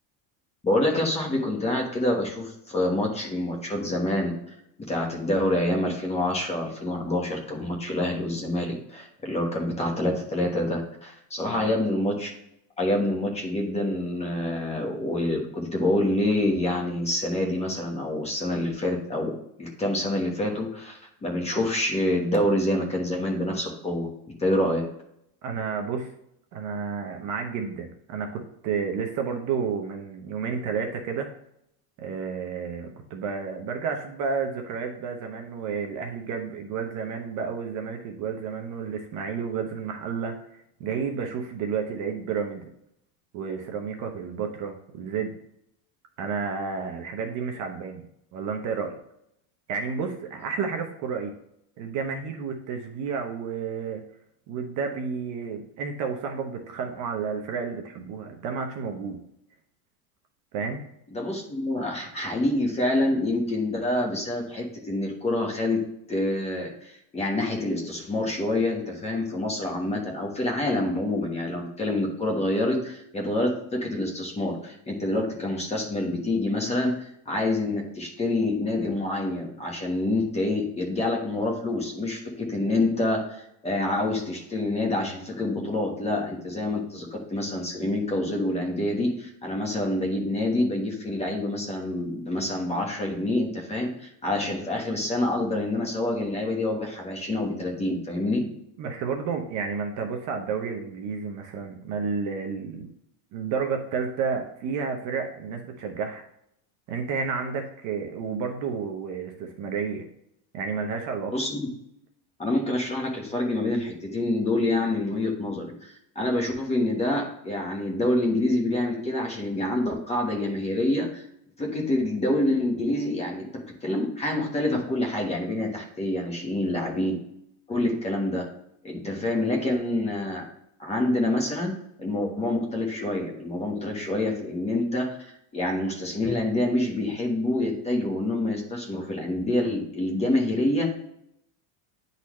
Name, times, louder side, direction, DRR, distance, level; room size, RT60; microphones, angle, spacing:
voice 1, 0.6-4.3 4.8-12.3 12.8-19.3 19.6-24.1 24.4-24.8 61.1-65.8 66.1-98.4 111.3-111.7 112.4-121.2 121.6-127.2 127.7-128.5 128.8-130.4 130.8-140.9, left 1 dB, 15° left, 0 dB, 1.2 m, -27 dB
voice 2, 25.4-26.1 26.5-31.3 32.0-40.4 40.8-42.7 43.3-45.3 46.2-48.0 48.3-49.0 49.7-51.3 51.8-54.0 54.5-59.2 60.5-60.8 98.8-102.9 103.3-106.2 106.9-110.1 110.5-111.3, right 6 dB, 40° right, 4 dB, 0.8 m, -31 dB
9.5 x 4.1 x 3.1 m, 0.76 s
cardioid pair, 155°, 46 cm